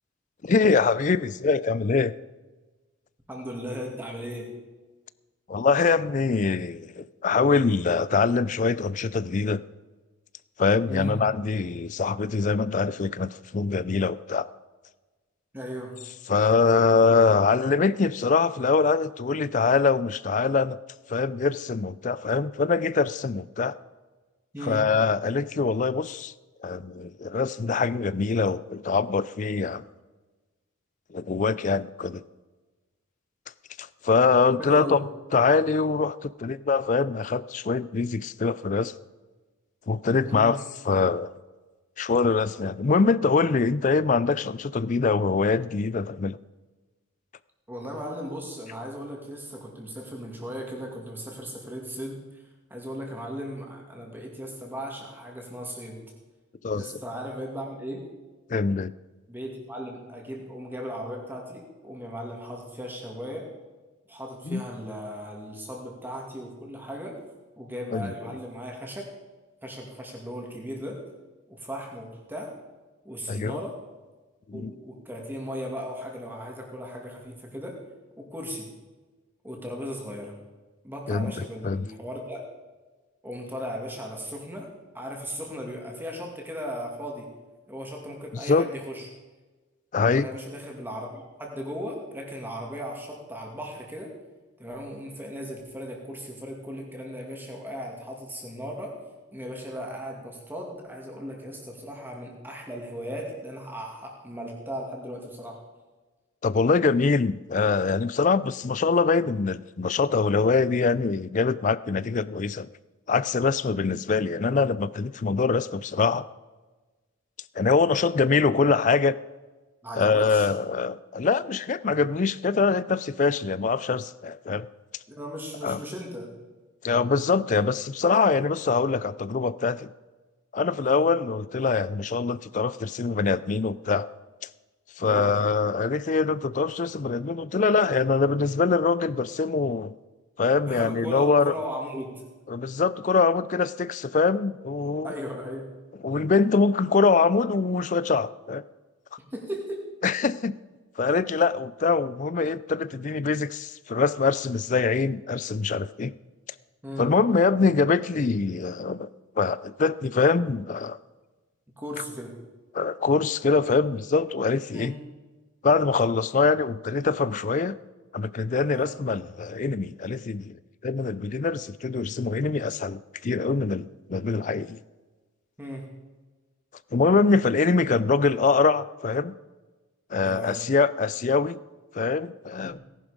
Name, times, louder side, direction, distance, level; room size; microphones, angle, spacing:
voice 1, 0.4-2.2 5.5-9.6 10.6-14.5 16.3-20.8 21.1-23.8 24.6-26.3 26.6-29.8 31.1-32.2 33.8-35.0 35.3-38.9 39.9-40.6 40.8-41.3 42.0-46.4 56.6-56.8 58.5-58.9 64.5-64.6 67.9-68.1 73.3-73.6 74.5-74.7 81.1-81.9 88.3-88.7 89.9-90.3 106.4-112.7 113.1-116.2 117.6-119.2 119.9-124.7 125.6-125.8 126.8-129.9 130.5-134.1 135.0-139.9 140.4-141.5 142.5-145.1 146.0-148.6 150.0-150.6 151.0-156.1 157.0-159.1 159.4-161.0 162.7-164.9 165.6-167.8 168.1-170.5 170.8-174.8 176.9-179.3 180.1-181.6 181.9-182.8, left 4 dB, 35° left, 0.3 m, -23 dB
voice 2, 3.3-4.5 10.9-11.2 15.5-16.0 24.5-24.8 34.6-35.0 40.2-40.5 47.7-52.4 52.7-56.0 56.7-58.1 59.3-63.5 64.1-67.2 67.6-69.0 69.6-71.0 71.5-72.5 73.0-73.8 74.5-77.8 78.2-78.7 79.4-80.4 80.8-82.4 83.2-87.3 87.7-89.1 90.0-94.1 94.6-99.0 99.3-105.6 114.1-114.2 119.8-120.5 125.1-126.3 130.8-131.0 135.0-135.4 140.7-142.2 145.0-145.7 149.3-149.9 156.8-157.1 161.8-162.3 164.7-165.0 168.7-168.9 175.6-175.9 180.2-180.6 182.6-182.7, equal, 10° right, 2.5 m, -37 dB
18.0 x 11.0 x 5.2 m
head